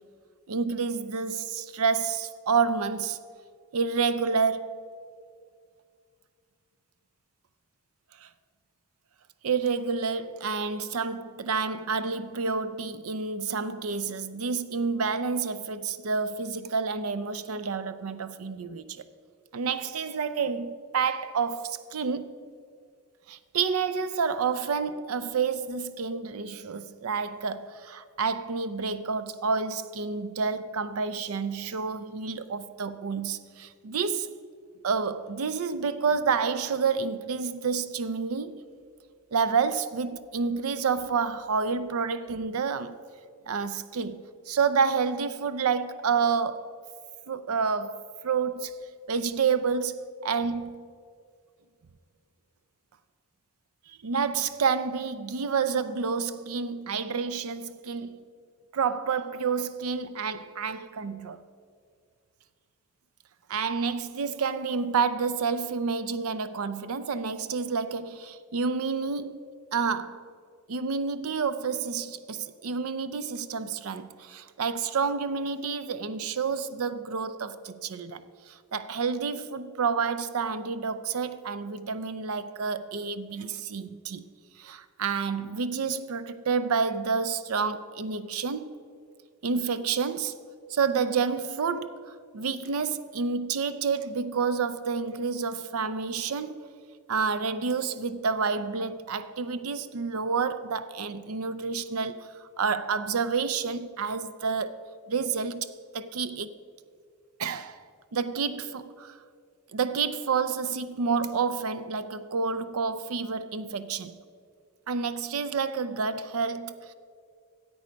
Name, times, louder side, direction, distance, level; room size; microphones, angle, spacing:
voice 1, 0.5-3.2 3.7-4.8 8.2-8.3 9.4-19.0 19.5-22.3 23.3-34.4 34.8-38.6 39.3-43.0 43.5-46.7 47.3-48.8 49.1-50.9 54.0-58.3 58.7-61.4 63.5-70.2 70.7-84.2 84.6-88.7 89.4-90.4 90.7-96.6 97.1-104.8 105.1-106.5 107.4-107.8 108.1-109.2 109.7-114.1 114.9-116.9, right 5 dB, 75° right, 0.5 m, -29 dB
13.5 x 8.5 x 5.2 m
head